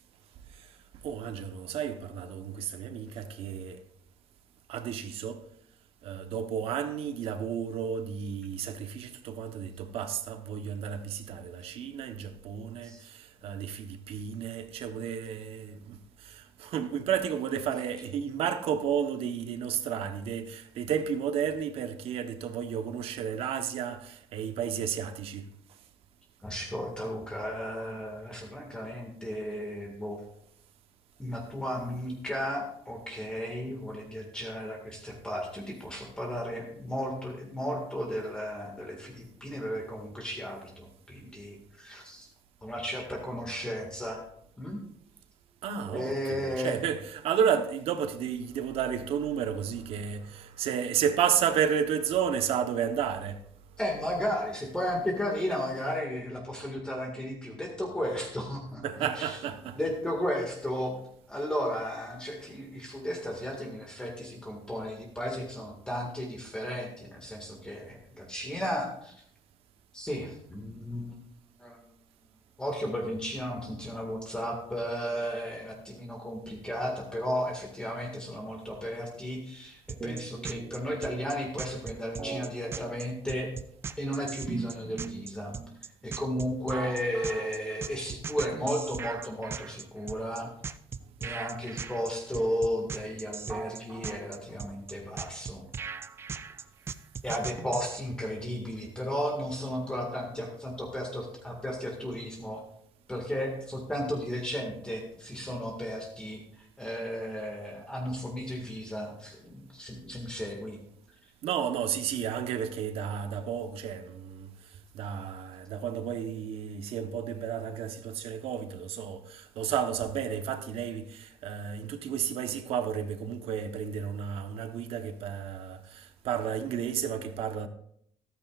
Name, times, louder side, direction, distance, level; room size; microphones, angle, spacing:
voice 1, 1.0-3.8 4.7-5.4 6.0-25.5 45.6-53.4 58.8-59.8 111.4-114.5 114.9-127.7, right 8 dB, 70° right, 1.1 m, -32 dB
voice 2, 26.4-30.2 31.2-42.3 42.6-44.2 44.6-44.8 45.9-46.8 53.8-59.4 59.8-61.0 61.3-69.1 69.9-71.2 71.6-71.8 72.6-83.5 84.0-85.6 86.0-90.5 91.2-95.7 97.2-102.6 103.1-110.8, equal, 10° left, 2.0 m, -34 dB
sound 1, 79.9-98.0, right 5 dB, 25° right, 0.4 m, -38 dB
14.0 x 14.0 x 2.5 m
cardioid pair, 160°, 10 cm